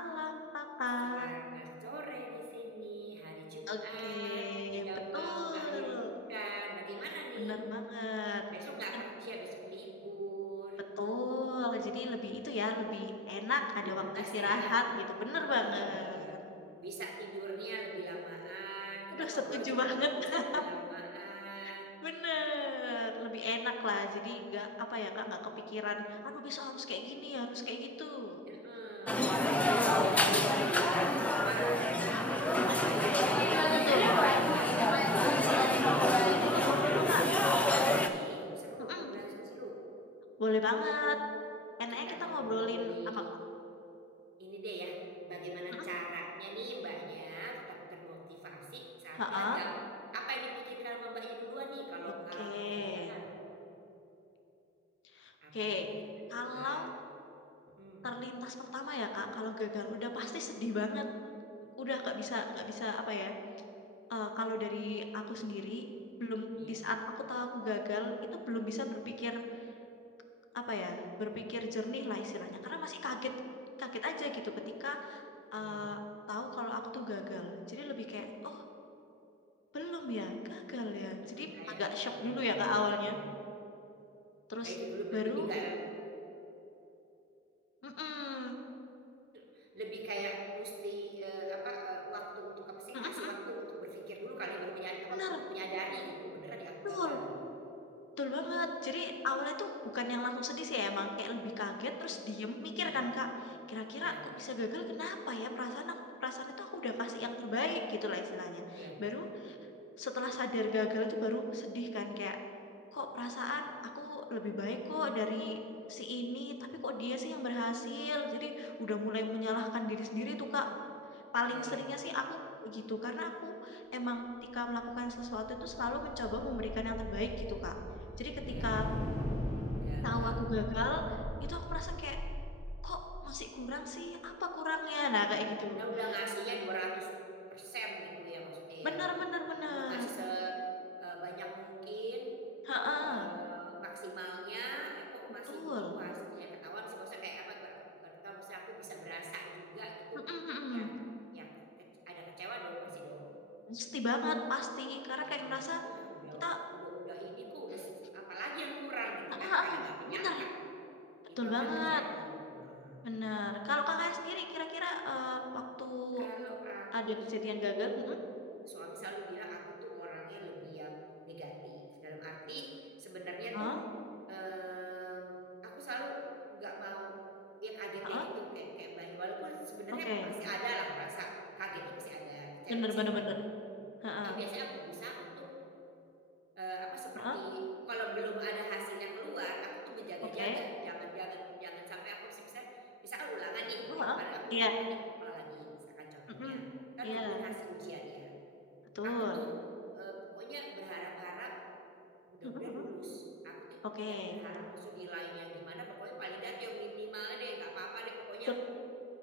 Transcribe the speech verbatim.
Malam, Kakak. Selamat sore di sini, hari Oke, Jumat, udah mau akhir betul. pekan, bagaimana nih? Bener banget. Besok nggak Ed kerja, besok libur. Betul, jadi lebih itu ya, lebih enak ada waktu Lega ya? istirahat gitu, bener banget. Iya, bisa tidurnya lebih lamaan, kita Aduh setuju ngobrol-ngobrol banget. bisa lebih lamaan. Bener, lebih enak lah, jadi nggak, apa ya Kak, nggak kepikiran, "Aduh besok harus kayak gini, harus kayak gitu." Heeh, apalagi apa, eee, Betul. Apa nih, seru Mhm. pembahasan seru? Boleh banget, enaknya Kita kita ngobrolin apa, Kak? ngobrolin ini deh ya, bagaimana Mhm. caranya nih Mbaknya tetap termotivasi saat Heeh. gagal? Apa yang dipikirkan sama Mbaknya duluan nih kalau Oke. mengalami kegagalan? Apa Oke, nih kira-kira? kalau Mhm. terlintas pertama ya Kak, kalau gagal udah pasti sedih banget. Udah nggak bisa nggak bisa apa ya, eee, kalau dari aku sendiri, belum di Iya. saat aku tahu aku gagal, itu belum bisa berpikir, apa ya, berpikir jernih lah istilahnya, karena masih kaget kaget aja gitu ketika, Iya. eee, tahu kalau aku tuh gagal. Jadi lebih kayak, "Oh belum ya? Gagal ya?" Jadi Mhm, kayak agak syok dulu ya Kak awalnya. Terus Kayak itu dulu belum lebih baru nggak mhm, lebih kayak musti, eee, apa, eee, waktu untuk apa sih, mhm kasih mhm, waktu untuk berpikir dulu kali baru menya eee, bener, untuk menyadari gitu, beneran nih aku betul. gagal nih. Betul banget. Jadi awalnya tuh bukan yang langsung sedih sih emang, kayak lebih kaget terus diem, mikir kan Kak, kira-kira Iya, kok bisa gagal kenapa ya? Perasaan aku perasaan itu aku udah kasih yang terbaik gitulah istilahnya. iya, Baru setelah sadar gagal itu baru sedih kan kayak, kok perasaan aku lebih baik kok dari si ini, tapi kok dia sih yang berhasil. Jadi udah mulai menyalahkan diri sendiri tuh Kak. Paling iya, seringnya sih aku kayak gitu, karena aku emang ketika melakukan sesuatu itu selalu mencoba memberikan yang terbaik gitu Kak. Jadi iya, ketika tahu gagal. aku gagal, itu aku merasa kayak, "Kok masih kurang sih? Apa kurangnya?" Nah, kayak gitu. Padahal udah ngasihnya dua ratus persen gitu ya maksudnya ya, Bener bener untuk bener. ngasih sebanyak mungkin, Heeh, eee, maksimalnya, eh, kok masih begitu betul. hasilnya, ketahuan sih maksudnya kayak apa, nggak bukan ketahuan, maksudnya aku bisa berasa juga gitu, Mhm ya mhm. ya kec ada kecewa dong pasti dong. Pasti banget, pasti. Karena kayak Iya, ngerasa iya udah kita udah udah ini kok udah s apalagi yang kurang gitu kan, heeh heeh, kayak nggak bener, menyangka itu betul akan banget. terjadi, heeh. Bener. Kalau Kakaknya sendiri kira-kira, eee, waktu Kalau ada aku kejadian itu, gagal mhm, suami selalu bilang aku tuh orangnya lebih yang negatif, dalam arti sebenarnya tuh, heeh mmm, aku selalu nggak mau ya kagetnya heeh, gitu kayak kayak Mbaknya, walaupun sebenarnya oke. pasti ada lah rasa kagetnya pasti ada, kecewa Bener pasti bener ada. bener. Tapi Heeh biasanya aku berusaha untuk, eee, apa, heeh, seperti kalau belum ada hasilnya keluar, aku tuh oke. menjaga-jaga, jangan jangan jangan sampai aku misal misalkan ulangan nih, Heeh tiap heeh. hari aku Iya, ulangan nih, sekolah lagi, misalkan contohnya, mhm, kan nungguin iya, hasil ujiannya. Aku tuh, betul. eee, pokoknya berharap-harap Mhm mudah-mudahan mhm. lulus. Aku tuh tidak Oke, berharap langsung nilainya gimana, pokoknya paling nggak yang minimalnya deh, nggak apa-apa deh, pokoknya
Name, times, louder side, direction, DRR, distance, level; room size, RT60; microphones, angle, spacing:
voice 1, 0.0-1.3 3.7-6.1 7.4-8.4 8.9-9.0 11.0-16.5 19.1-20.6 22.0-25.4 25.7-28.4 29.8-30.5 33.9-35.0 35.4-35.9 36.4-37.2 38.8-39.1 40.4-41.2 41.8-42.9 45.7-45.9 49.1-49.6 52.4-53.2 55.1-55.9 56.3-56.9 58.0-61.1 61.8-63.3 64.1-65.9 66.2-67.0 67.3-68.1 68.4-69.7 70.5-73.3 73.8-74.4 74.8-75.3 75.5-76.0 76.3-78.6 79.7-83.2 84.5-84.7 85.1-85.5 87.8-88.5 92.9-93.3 95.1-95.4 96.8-97.2 98.2-109.6 110.0-112.4 112.9-115.6 115.9-116.5 116.8-120.8 121.1-122.3 122.6-124.2 124.5-127.7 128.2-128.9 130.0-131.2 131.5-132.2 132.8-135.8 138.8-140.1 142.7-143.3 145.5-145.9 150.3-150.9 153.7-155.8 156.4-156.6 159.4-160.4 161.4-162.0 163.0-166.3 166.9-168.2 173.5-173.8 178.0-178.2 180.0-180.3 182.7-183.5 184.0-184.4 187.2-187.4 190.4-190.6 193.9-194.2 194.5-194.7 196.3-196.6 197.0-197.4 198.9-199.4 202.4-202.9 204.0-204.4 208.5-208.6, left 3 dB, 80° left, 6 dB, 0.7 m, -36 dB
voice 2, 1.0-7.6 8.5-10.8 13.8-14.7 15.4-16.4 16.8-20.0 20.3-22.0 28.5-29.5 29.8-34.2 34.5-35.1 36.2-36.9 37.2-39.8 42.1-43.3 44.4-45.0 45.2-49.7 50.1-53.2 55.4-55.8 56.4-56.9 57.7-58.1 59.8-59.9 66.6-66.8 75.5-75.8 81.2-82.8 83.1-83.2 84.6-85.9 89.3-97.3 102.8-103.0 104.0-104.2 108.7-109.0 121.4-121.8 128.4-128.7 129.8-130.4 135.1-135.3 135.7-137.1 137.5-139.0 139.7-140.6 141.0-142.3 143.0-150.3 150.7-150.9 151.3-151.5 152.1-153.3 155.2-155.6 155.8-160.5 161.3-162.3 162.5-163.0 166.2-168.2 168.6-171.0 171.2-172.7 173.0-173.8 174.3-175.4 175.6-176.2 176.5-177.2 177.6-183.3 184.2-185.5 186.6-194.9 195.2-195.7 196.0-196.6 197.0-198.3 199.0-199.5 199.9-201.6 202.3-208.5, right 2 dB, 60° right, 0 dB, 1.3 m, -43 dB
sound 1, 29.1-38.1, left 1 dB, 10° left, 0.3 m, -28 dB
sound 2, 124.8-133.2, equal, 40° left, 2.0 m, -39 dB
9.9 x 8.5 x 3.4 m, 2.9 s
head